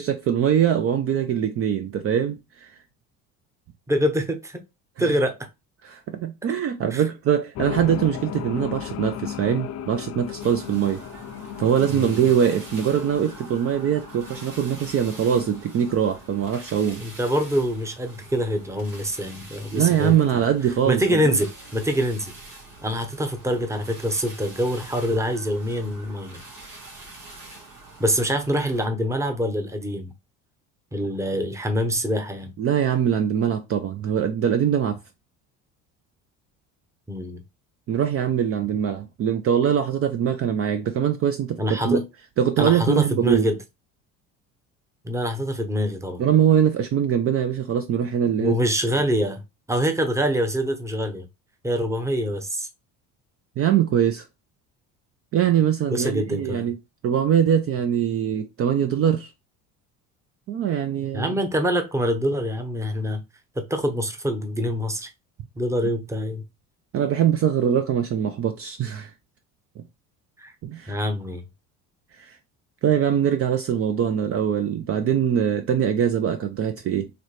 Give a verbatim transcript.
وشك في الميه واقوم بينك الاتنين، انت فاهم. ده كنت تغرق. على فكره انا لحد دلوقتي مشكلتي في ان انا ما بعرفش اتنفس، فاهم، ما بعرفش اتنفس خالص في الميه. فهو لازم ابقى جاي واقف، مجرد ان انا وقفت في الميه ديت عشان اخد نفسي انا خلاص التكنيك راح، فما اعرفش اعوم. انت برضو مش قد كده في العوم لسه يعني، لا لسه يا عم فاهم. انا على قدي ما خالص. تيجي ننزل، ما تيجي ننزل. انا حطيتها في التارجت على فكرة، الصيف ده الجو الحر ده عايز يوميا مية. بس مش عارف نروح اللي عند الملعب ولا القديم، ال- الحمام السباحة يعني. لا يا عم اللي عند الملعب طبعا، هو ده القديم ده معفن. مم. نروح يا عم اللي عند الملعب، اللي انت والله لو حطيتها في دماغك انا معاك، ده كمان كويس انت انا فكرتني. حاطط ده كنت انا هقول لك حاططها نروح في دماغي البارون. جدا. لا انا حاططها في دماغي طبعا. طالما هو هنا في اشمون جنبنا يا باشا، خلاص نروح هنا اللي هي. ومش غالية، او هي كانت غالية بس هي دلوقتي مش غالية. هي أربعمية بس. يا عم كويسه، يعني مثلا كويسة يعني جدا ايه كمان. يعني أربعمية ديت يعني تمانية دولار. اه يا يعني. عم انت مالك ومال الدولار يا عم، احنا انت بتاخد مصروفك بالجنيه المصري. دولار ايه وبتاع ايه. انا بحب اصغر الرقم عشان ما احبطش. يا عمي. طيب يا عم نرجع بس لموضوعنا الاول، بعدين آه، تاني اجازه بقى كانت ضاعت في ايه؟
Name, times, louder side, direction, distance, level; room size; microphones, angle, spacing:
voice 1, 0.0-2.8 5.0-5.2 5.8-11.0 11.6-17.0 19.7-21.4 32.6-35.0 37.9-42.0 42.4-43.5 46.2-48.6 53.6-54.2 55.3-56.8 57.0-59.3 60.5-61.4 66.9-69.1 69.8-69.9 70.6-71.0 72.2-72.4 72.8-77.1, right 9 dB, 40° right, 0.5 m, -22 dB
voice 2, 3.9-4.6 5.0-5.3 6.9-7.0 11.9-12.2 17.0-20.4 20.9-22.3 22.8-26.4 28.0-30.1 30.9-32.5 37.1-37.4 41.6-42.0 42.6-43.6 45.0-46.2 48.4-49.4 49.7-51.3 51.6-52.7 55.9-56.7 61.1-63.2 63.6-65.1 65.6-66.4 70.4-70.5 70.9-71.4, equal, 10° right, 0.8 m, -25 dB
sound 1, 7.6-16.4 16.7-16.8, left 10 dB, 50° left, 0.5 m, -36 dB
sound 2, 10.4-28.8, right 2 dB, 80° right, 2.3 m, -44 dB
4.1 x 3.2 x 3.2 m
supercardioid pair, 105°, 34 cm